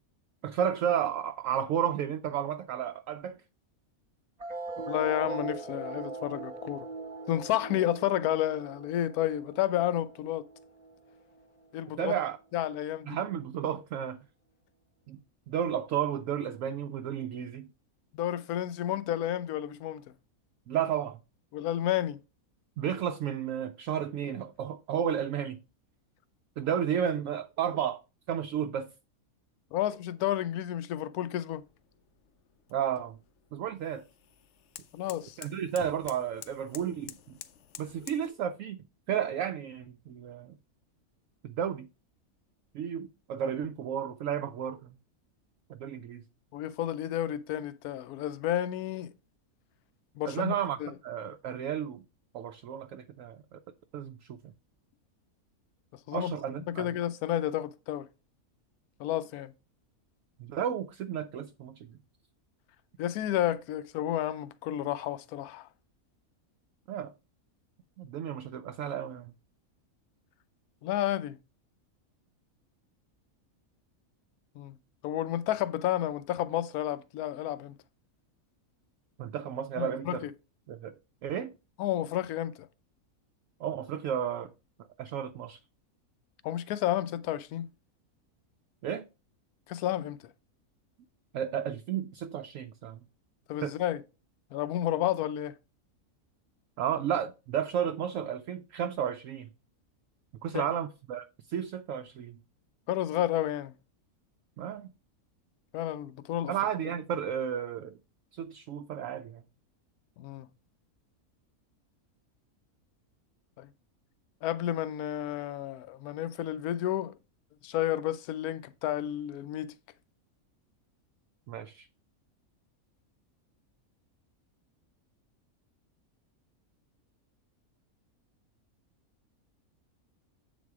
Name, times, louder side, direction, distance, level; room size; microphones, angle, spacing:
voice 1, 0.4-3.4 12.0-12.4 13.1-14.2 15.1-15.2 15.5-17.7 20.7-21.2 22.8-25.6 26.6-28.0 28.3-28.9 32.7-33.2 33.5-34.0 35.4-37.1 37.8-40.6 41.4-41.9 42.7-45.0 45.7-46.2 50.2-52.0 52.3-53.6 53.9-54.2 54.4-54.5 56.1-56.9 60.4-61.9 66.9-67.1 68.0-69.3 79.2-80.3 80.7-80.9 81.2-81.5 83.6-84.5 85.0-85.6 88.8-89.1 91.3-93.0 93.6-93.7 96.8-99.5 100.4-102.4 104.6-104.9 106.5-108.0 108.3-109.4 121.5-121.9, right 9 dB, 70° right, 0.9 m, -32 dB
sound 1, 4.4-11.4, right 3 dB, 30° right, 1.0 m, -40 dB
voice 2, 4.9-6.9 7.3-10.4 11.7-12.1 12.5-13.2 18.1-20.0 21.5-22.2 29.7-31.6 34.9-35.4 46.5-49.1 50.2-50.5 50.8-50.9 56.1-56.3 56.7-58.1 59.0-59.5 63.0-65.7 70.8-71.4 74.6-74.8 75.0-77.8 79.8-80.3 81.8-82.7 86.4-87.7 89.7-90.2 93.5-94.0 94.5-95.5 100.5-100.7 102.9-103.7 105.7-106.5 110.2-110.5 113.6-113.7 114.4-117.1 117.6-119.7, left 12 dB, 85° left, 1.1 m, -31 dB
sound 2, 31.5-38.3, left 10 dB, 65° left, 0.7 m, -50 dB
8.0 x 4.0 x 4.7 m
omnidirectional pair, 1.5 m